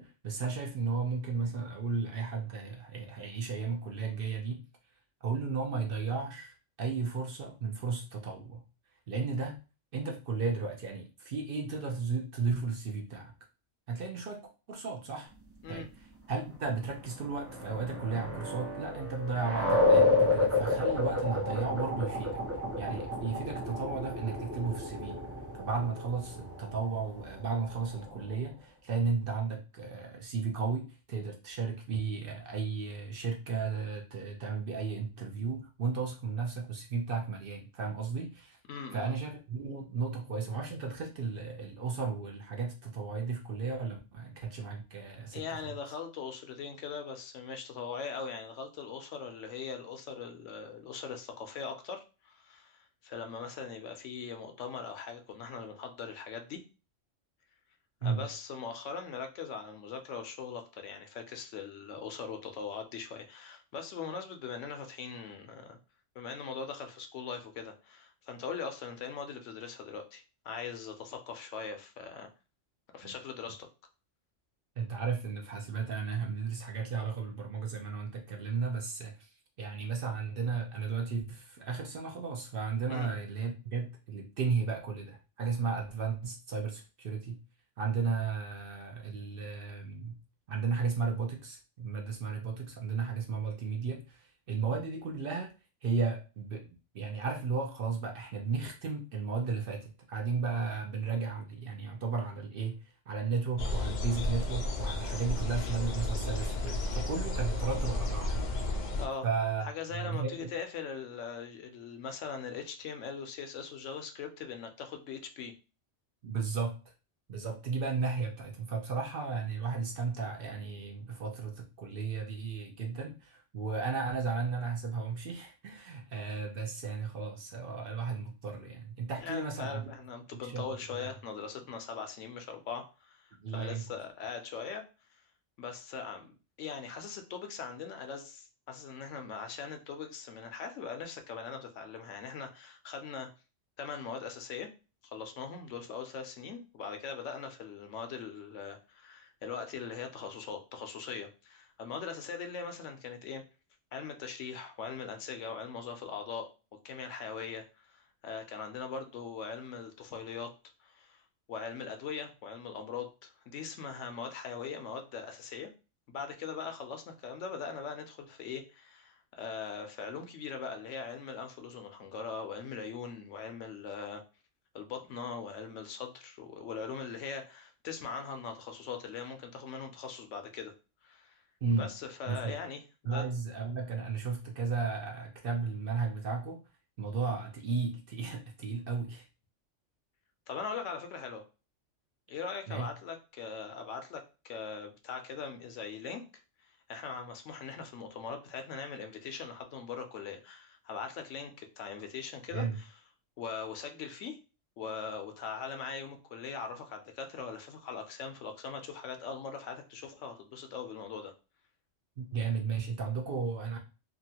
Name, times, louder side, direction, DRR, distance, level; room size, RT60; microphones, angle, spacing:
voice 1, 0.0-4.6 5.2-8.6 9.1-9.6 9.9-13.3 13.9-15.3 15.7-15.9 16.3-22.4 22.8-25.2 25.5-38.6 38.9-45.6 58.0-58.2 73.0-73.1 74.8-79.3 79.6-87.4 87.8-90.2 90.5-95.5 95.8-102.8 103.1-108.4 109.2-109.6 109.9-110.5 116.2-116.8 117.3-129.9 130.3-130.7 131.0-131.1 133.4-133.9 181.6-181.9 182.3-182.5 183.0-186.6 187.0-189.3 192.7-192.9 202.5-202.8 212.2-213.8, right 5 dB, 60° right, 2 dB, 0.7 m, -34 dB
sound 1, 17.0-28.4, left 2 dB, 15° right, 0.5 m, -30 dB
voice 2, 38.7-39.2 45.3-56.6 58.0-65.8 66.2-72.3 72.9-73.7 82.9-83.1 109.0-109.3 109.6-115.5 129.2-134.8 135.6-136.3 136.6-143.3 143.8-144.7 145.1-153.4 153.9-156.5 156.8-160.5 160.8-161.2 161.5-165.7 166.1-174.2 174.7-180.7 181.0-181.3 181.8-183.3 190.5-191.4 192.3-196.2 196.9-202.9 203.4-204.4 204.8-211.3, left 6 dB, 80° left, 6 dB, 0.9 m, -41 dB
sound 2, 103.6-109.1, left 1 dB, 60° left, 0.5 m, -32 dB
2.9 x 2.4 x 2.8 m, 0.32 s
omnidirectional pair, 1.2 m